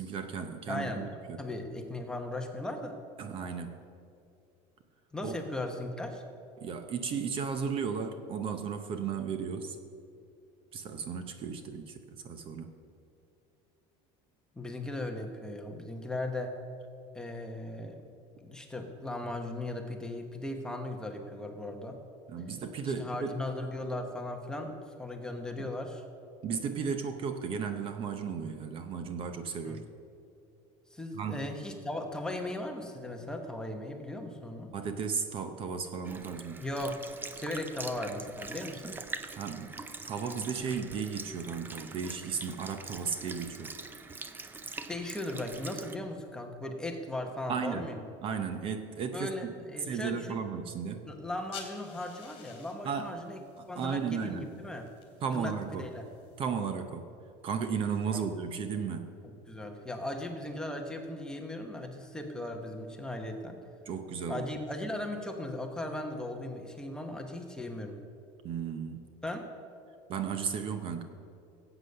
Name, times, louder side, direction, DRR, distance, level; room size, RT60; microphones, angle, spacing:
voice 1, 0.0-1.4 3.2-3.8 5.2-5.3 6.6-9.8 10.7-12.7 22.3-23.4 26.4-29.8 31.2-31.5 34.7-36.6 39.4-43.7 47.5-47.9 48.2-49.3 49.8-51.0 52.8-53.1 53.6-54.5 55.2-55.9 56.4-57.0 57.4-59.2 63.8-64.5 68.4-69.1 70.1-71.0, right 6 dB, 35° right, 8 dB, 0.8 m, -35 dB
voice 2, 0.7-1.0 1.4-3.0 5.1-6.3 14.5-16.6 17.1-18.0 18.4-22.0 22.8-26.0 29.6-29.8 30.9-34.7 36.6-37.1 37.4-39.0 44.9-48.0 49.1-50.4 51.0-53.4 53.7-54.9 55.3-55.5 55.8-56.1 58.1-58.2 59.5-63.6 64.3-68.0 69.2-69.5, left 1 dB, 5° left, 3 dB, 1.0 m, -37 dB
Sink (filling or washing) / Liquid, 36.0-46.0, right 4 dB, 15° right, 0.5 m, -44 dB
sound 1, 51.3-56.5, left 7 dB, 35° left, 2.2 m, -52 dB
17.0 x 8.2 x 6.7 m, 2.7 s
cardioid pair, 165°, 15 cm